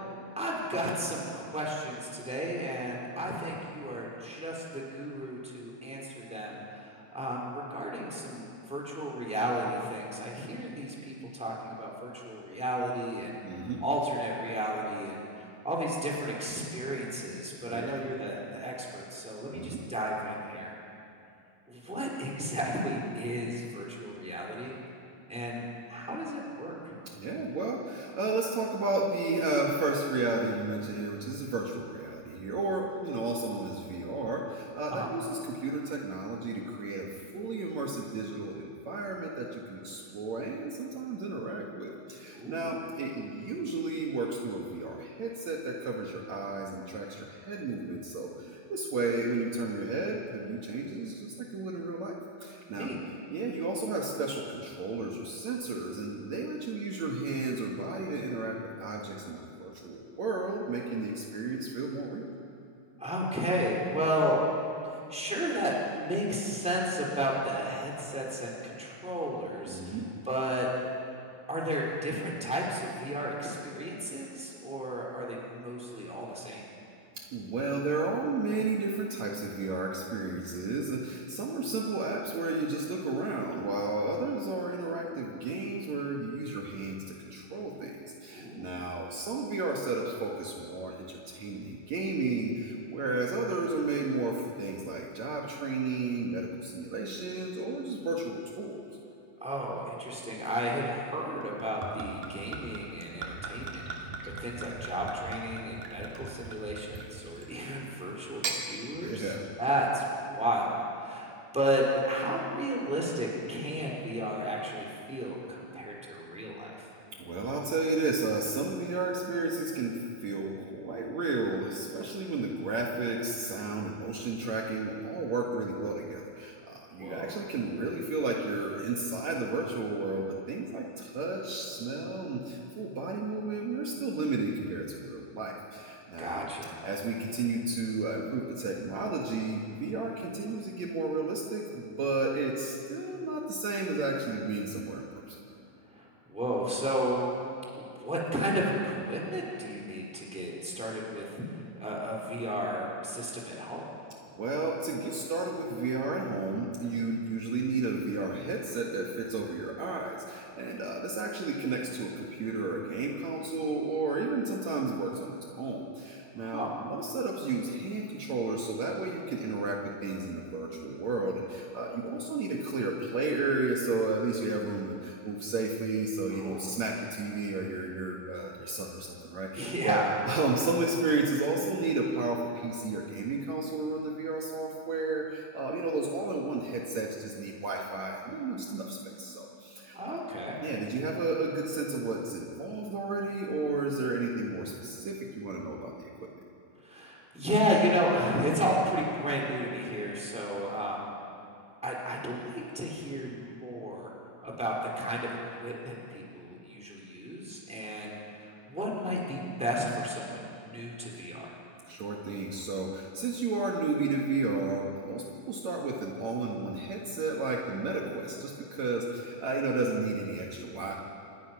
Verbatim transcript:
I've got some questions today, and I think you are just the guru to answer them. Um, regarding some virtual reality things, I hear these people talking about virtual reality and hmm alternate reality and all these different experiences, but I know you're the, the expert, so let me just dive in here. What exactly is virtual reality, and how does it work? Yeah, well, uh, let's talk about the uh, first reality you mentioned here, which is virtual reality here, or you know, also known as V R. Uh, that Uh-huh. uses computer technology to create a fully immersive digital environment that you can explore and sometimes interact with. Now, Ooh. it usually works through a V R headset that covers your eyes and tracks your head movements. So this way, when you turn your head, the view changes just like it would in real life. Now, Neat. yeah, you also have special controllers or sensors, and they let you use your hands or body to interact with objects in the virtual world, making the experience feel more real. Okay, well, sure, that makes sense about the headsets and controllers, hmm but are there different types of V R experiences, or are they mostly all the same? Well, there are many different types of V R experiences. Some are simple apps where you just look around, while others are interactive games where you use your hands to control things. Ooh. Now, some V R setups focus more on entertainment and gaming, whereas others are made more for things like job training, medical simulations, or just virtual tours. Oh, interesting. I had heard about the gaming and entertainment, but things like job training and medical simulations or even virtual tours, Yeah. that's wild. But how realistic can V R actually feel compared to real life? Well, I'll tell you this, uh, some V R experiences can feel quite real, especially when the graphics, sound, and motion tracking all work really well together. Uh, you actually Whoa. can really feel like you're inside the virtual world, but things like touch, smell, and full body movement are still limited compared to real life. Now, Gotcha. as we continue to uh, improve the technology, V R continues to get more realistic, but it's still not the same as actually being somewhere in person. Whoa, so what kind of equipment do you need to get started with a, V R system at home? Well, to get started with V R at home, you usually need a V R headset that fits over your eyes. And uh, this actually connects to a computer or a game console, or even sometimes works on its own. Now, Huh. most setups use hand controllers so that way you can interact with things in the virtual world. Uh, you also need a clear play area so at least you have room to move safely so you don't smack your T V or your, your, uh, your son or something, right? Now, Yeah. um, some experiences also need a powerful P C or gaming console to run the V R software. Uh, you know, those all-in-one headsets just need Wi-Fi and you know, just enough space. So, Okay. yeah, did you have a, a good sense of what's involved already, or is there anything more specific you want to know about the equipment? Yeah, you know, it's all pretty brand new to me here, so um, I'd, I'd like to hear more about the kind of equipment people usually use and what might be best for someone new to V R. Sure thing. So, since you are newbie to V R, most people start with an all-in-one headset like the MetaQuest, just because uh, you know it doesn't need any extra wire.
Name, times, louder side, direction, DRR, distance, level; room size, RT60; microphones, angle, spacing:
voice 1, 0.4-20.7 21.7-24.7 25.3-27.0 34.9-35.1 42.3-42.8 52.7-53.0 63.0-64.4 64.8-70.0 70.2-70.7 71.5-76.6 88.3-88.8 99.4-104.1 104.4-109.3 109.6-116.8 127.0-127.3 136.2-136.8 145.9-147.3 147.8-151.3 151.7-153.9 166.4-166.7 176.3-176.6 179.5-180.1 189.9-190.6 196.8-201.1 201.8-204.1 204.4-211.5, equal, ahead, -3 dB, 4.2 m, -33 dB
voice 2, 13.4-13.8 17.7-18.0 19.5-19.8 27.1-52.1 52.4-52.9 53.3-62.2 69.7-70.1 77.2-98.8 108.9-109.4 117.2-136.5 136.8-145.4 154.4-190.2 190.6-196.1 211.9-220.9, right 3 dB, 60° right, -1 dB, 2.8 m, -33 dB
Gurgling / Chink clink / Liquid, 101.4-107.6 108.2-108.6, right 4 dB, 80° right, 4.0 m, -39 dB
27.5 x 21.0 x 6.1 m, 2.7 s
omnidirectional pair, 3.8 m